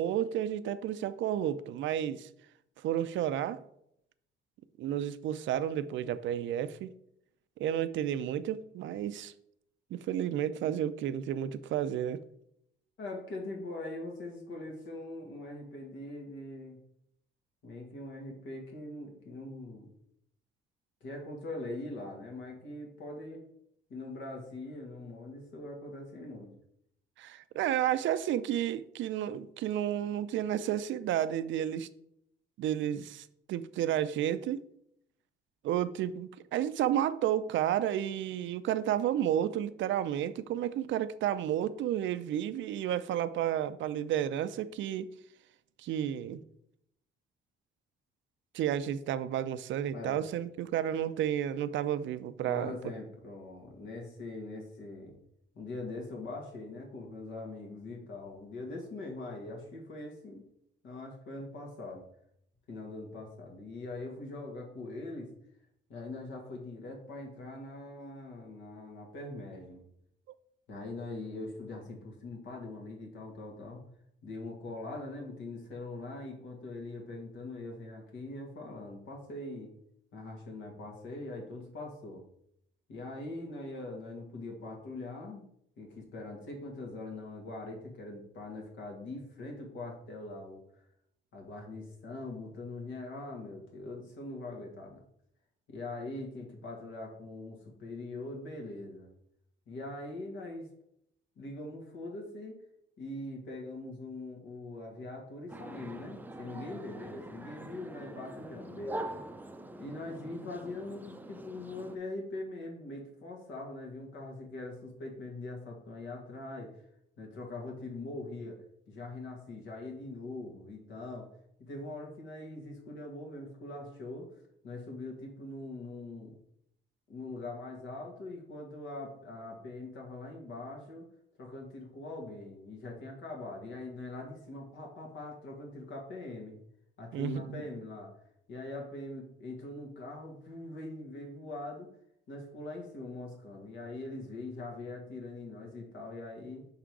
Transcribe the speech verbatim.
morto e a gente é policial corrupto, mas foram chorar, nos expulsaram depois da P R F. Eu não entendi muito, mas infelizmente fazer o quê? Não tem muito o que fazer, né? É, porque, tipo, aí vocês escolheram ser um, um R P de, de. Meio que um R P que, que não. Que é contra a lei lá, né? Mas que pode. Que no Brasil, no mundo, isso acontece muito. Não, eu acho assim que, que, não, que não, não tinha necessidade deles, deles, tipo, ter a gente. Ou, tipo, a gente só matou o cara e o cara tava morto, literalmente. Como é que um cara que tá morto revive e vai falar pra, pra liderança que, que, que a gente tava bagunçando e tal, Mas, sendo que o cara não tem, não tava vivo por pra... pra- exemplo, nesse, nesse. Um dia desse eu baixei, né? Com meus amigos e tal. Um dia desse mesmo aí. Acho que foi esse. Não, acho que foi ano passado. Final do ano passado. E aí eu fui jogar com eles. E aí nós já foi direto para entrar na, na, na Permerge. E aí nós, eu estudei assim por cima, pá, dei uma lida e tal, tal, tal. Dei uma colada, né? Botei no celular, e enquanto ele ia perguntando, eu ia vendo aqui e ia falando. Passei, mas rachando, mas passei, aí todos passou. E aí nós, ia, nós não podíamos patrulhar, tinha que esperar não sei quantas horas na guarita, que era para nós ficar de frente ao quartel lá, o, a guarnição, botando o geral, meu Deus, eu disse, eu não vou aguentar não. E aí tinha que patrulhar com um superior, beleza. E aí nós ligamos no foda-se e pegamos um, o, a viatura e seguimos, né? Se ninguém viu, beleza. Se ninguém viu, nós patrulhamos, beleza. E nós vimos fazendo tipo um D R P mesmo, meio que forçava, né? Via um carro assim que era suspeito mesmo de assalto, nós ia atrás, né? Trocava tiro, morria, já renasci, já ia de novo e tal. E teve uma hora que nós esculhambou mesmo, esculachou, nós subiu tipo num, num, num lugar mais alto, enquanto a, a P M tava lá embaixo trocando tiro com alguém e já tinha acabado. E aí nós lá de cima, pá, pá, pá, trocando tiro com a P M, atirando na P M lá. E aí a P M entrou no carro, pum, veio, veio voado, nós ficou lá em cima moscando. E aí eles veio, já veio atirando em nós e tal, e aí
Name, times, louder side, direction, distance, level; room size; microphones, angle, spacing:
voice 1, 0.0-2.3 2.8-3.6 4.8-6.9 7.6-9.3 9.9-12.2 27.2-31.9 32.6-34.6 35.6-45.1 45.8-46.4 48.5-52.7 137.1-137.6, right 10 dB, 70° right, 0.4 m, -31 dB
voice 2, 13.0-16.8 17.6-19.9 21.0-23.4 23.9-26.5 49.9-50.2 52.5-55.2 55.6-60.4 60.8-62.1 62.7-65.3 65.9-69.8 70.7-73.8 74.2-79.7 80.1-82.2 82.9-85.5 85.8-90.6 91.3-95.0 95.7-99.1 99.7-100.7 101.4-102.6 103.0-109.2 109.8-116.7 117.2-118.6 118.9-121.3 121.6-124.3 124.6-126.4 127.1-131.0 131.4-136.6 137.0-138.1 138.5-141.9 142.3-146.6, left 2 dB, 75° left, 1.8 m, -42 dB
sound 1, 105.5-112.0, right 2 dB, 10° right, 0.4 m, -44 dB
5.6 x 3.8 x 4.7 m
cardioid pair, 90°, 20 cm